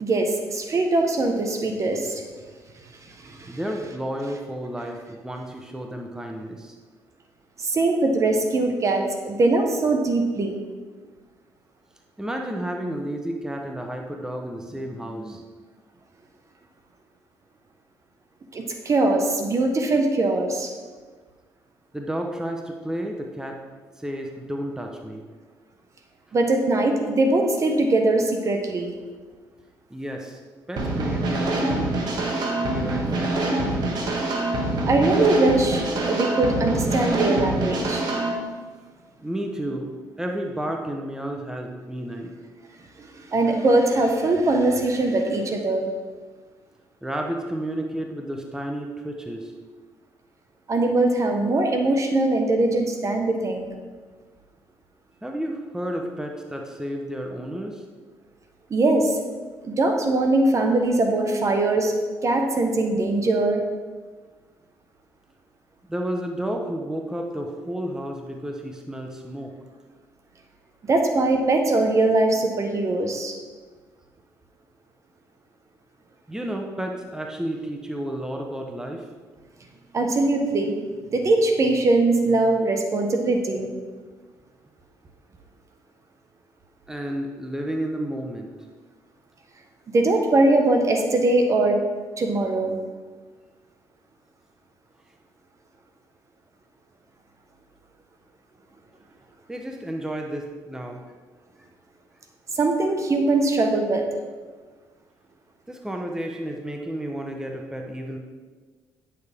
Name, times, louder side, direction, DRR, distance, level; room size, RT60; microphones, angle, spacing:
voice 1, 0.0-2.2 3.2-3.5 7.6-10.6 18.5-20.7 26.3-28.9 34.9-38.1 43.0-45.9 50.7-53.7 58.7-59.2 59.6-61.9 62.2-63.6 70.9-73.3 79.9-80.8 81.1-83.7 89.9-91.8 92.2-92.8 102.5-104.0, right 2 dB, 45° right, 4 dB, 1.2 m, -21 dB
voice 2, 3.4-6.8 12.2-15.4 21.9-23.6 24.0-25.2 29.9-30.4 30.7-32.0 32.6-33.6 39.2-39.9 40.2-42.3 47.0-49.5 55.2-57.8 65.9-69.5 76.3-79.0 86.9-88.5 99.5-101.0 105.7-108.2, right 1 dB, 10° right, 2 dB, 1.0 m, -31 dB
sound 1, 30.8-38.3, right 2 dB, 65° right, 1.6 m, -25 dB
9.6 x 6.8 x 3.6 m, 1.4 s
supercardioid pair, 75°, 7 cm